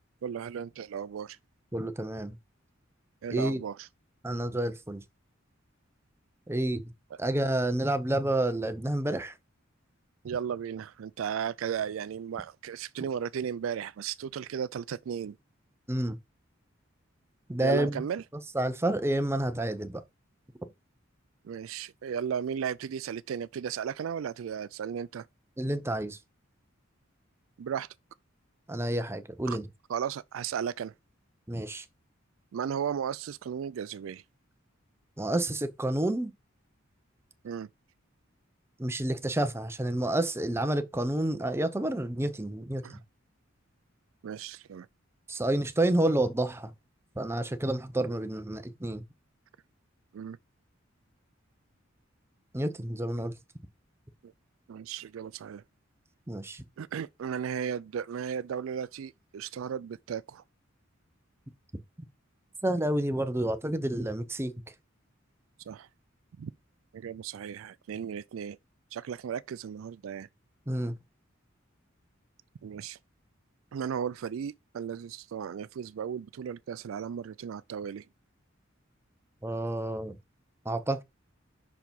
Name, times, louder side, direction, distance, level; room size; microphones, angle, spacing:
voice 1, 0.2-1.4 3.2-3.9 10.2-15.4 17.6-18.2 21.4-25.3 27.6-27.9 29.5-29.6 29.9-30.9 32.5-34.2 37.4-37.7 42.8-43.0 44.2-44.9 50.1-50.4 54.2-54.3 54.7-55.6 56.8-60.4 65.6-65.9 66.4-66.5 66.9-68.6 68.9-70.3 72.6-73.0 73.7-78.1, right 8 dB, 85° right, 0.4 m, -35 dB
voice 2, 1.7-2.4 3.3-3.6 4.2-5.0 6.5-6.9 7.2-9.4 15.9-16.2 17.5-18.0 18.5-20.0 25.6-26.2 28.7-29.7 31.5-31.8 35.2-36.3 38.8-43.0 45.3-46.7 47.2-49.0 52.5-53.3 56.3-56.6 62.6-64.5 70.7-71.0 79.4-80.2 80.6-81.0, right 1 dB, 15° right, 0.7 m, -29 dB
5.9 x 4.7 x 5.3 m
head